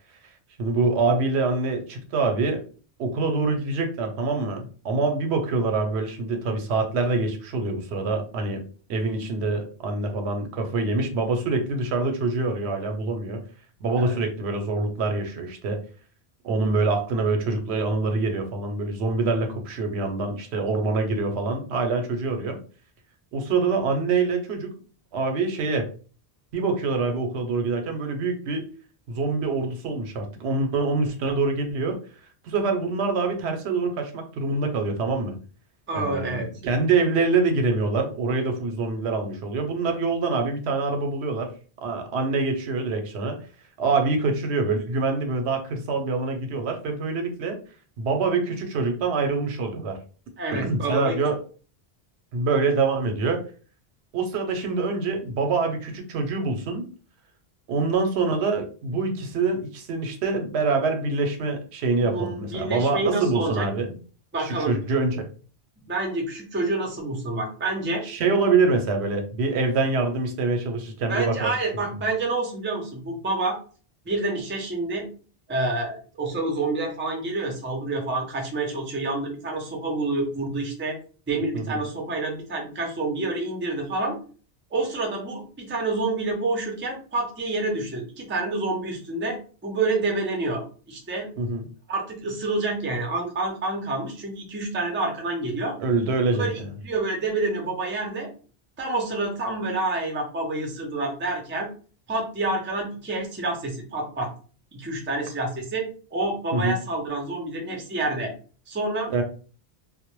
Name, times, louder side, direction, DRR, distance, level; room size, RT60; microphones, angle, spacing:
voice 1, 0.6-2.6 3.0-8.6 8.9-13.4 13.8-15.8 16.4-22.6 23.3-24.7 25.1-25.9 26.5-28.6 29.1-32.0 32.4-35.4 35.9-41.5 41.8-43.4 43.8-47.6 48.0-50.0 50.5-51.4 52.3-53.4 54.1-56.9 57.7-63.9 64.4-65.3 68.0-71.5 81.5-81.8 91.4-91.7 95.8-96.7 106.5-106.7 109.1-109.2, right 3 dB, 90° right, 5 dB, 0.9 m, -25 dB
voice 2, 35.9-36.5 50.4-51.2 62.0-63.7 64.3-64.8 65.9-68.0 71.1-73.6 74.1-75.1 75.5-81.0 81.3-84.2 84.7-91.3 91.9-95.7 96.4-98.3 98.8-101.7 102.1-104.3 104.7-108.3 108.7-109.2, right 2 dB, 20° right, 1 dB, 0.4 m, -28 dB
2.1 x 2.0 x 2.9 m, 0.39 s
omnidirectional pair, 1.1 m